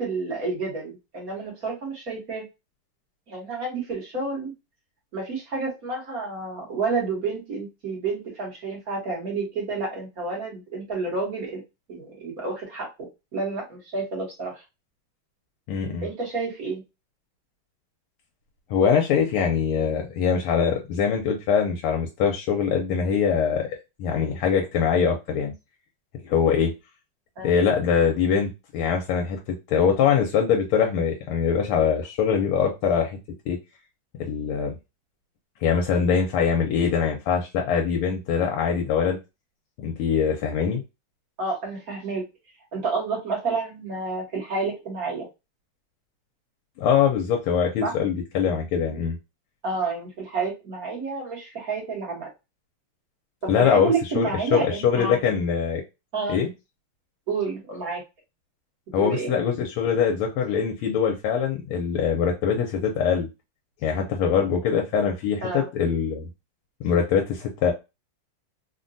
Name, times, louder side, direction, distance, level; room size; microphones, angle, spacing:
voice 1, 0.0-2.4 3.3-4.5 5.1-11.6 11.9-14.6 16.0-16.8 27.4-27.5 41.4-42.2 42.7-45.3 47.8-47.9 49.6-52.3 53.4-55.2 56.1-56.4 57.3-58.0 59.0-59.3 65.4-65.7, right 4 dB, 50° right, 1.4 m, -30 dB
voice 2, 15.7-16.1 18.7-23.7 24.0-25.5 26.2-26.7 27.4-29.4 29.7-33.2 33.5-33.6 34.2-34.7 35.6-39.2 39.8-40.8 46.8-49.2 53.5-55.8 56.3-56.5 58.9-63.3 63.8-66.3 66.8-67.7, left 7 dB, 85° left, 1.5 m, -23 dB
3.7 x 2.2 x 2.6 m
omnidirectional pair, 2.4 m